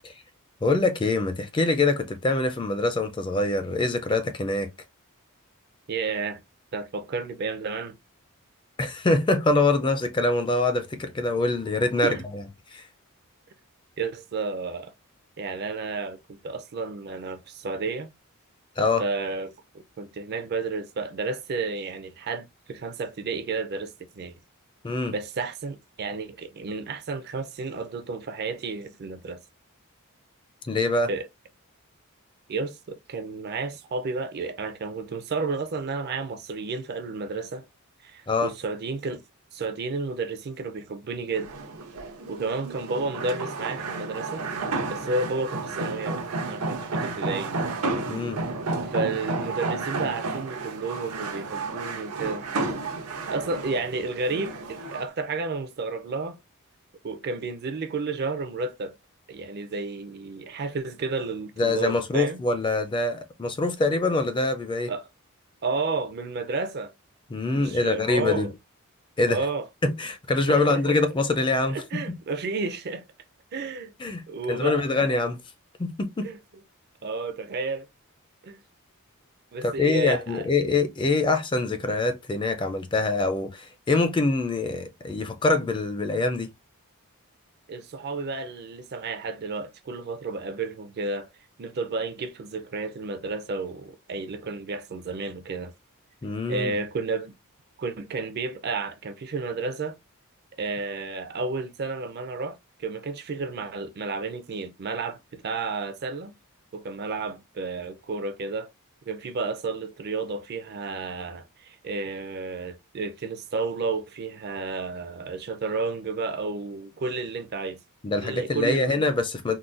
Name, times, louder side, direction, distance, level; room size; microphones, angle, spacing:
voice 1, 0.6-4.7 8.8-12.4 12.7-12.8 18.8-19.0 24.8-25.1 30.6-31.1 38.3-38.5 48.1-48.4 61.6-64.9 67.3-68.5 69.2-69.4 69.8-72.2 74.0-75.4 75.8-76.3 79.6-86.5 96.2-96.7 118.0-119.6, left 2 dB, 20° left, 0.4 m, -24 dB
voice 2, 5.9-6.4 6.7-7.9 12.0-12.2 14.0-14.9 15.4-18.1 19.0-19.5 20.0-24.4 25.1-29.4 31.1-31.3 32.5-37.7 38.0-39.2 39.5-41.5 42.3-44.5 44.9-47.5 48.8-52.5 53.3-56.4 57.0-59.0 59.3-62.4 64.9-65.1 65.6-66.9 67.5-68.5 69.3-69.6 70.5-71.0 71.7-73.0 73.5-73.9 74.3-74.9 76.2-76.4 77.0-77.9 78.4-78.6 79.5-80.5 87.7-91.3 91.6-95.7 96.5-97.3 97.8-100.0 100.6-106.3 106.7-108.7 109.1-117.8 118.2-119.1, right 3 dB, 45° right, 0.4 m, -31 dB
sound 1, 41.3-55.1, right 3 dB, 85° right, 0.7 m, -32 dB
3.8 x 2.2 x 2.4 m
head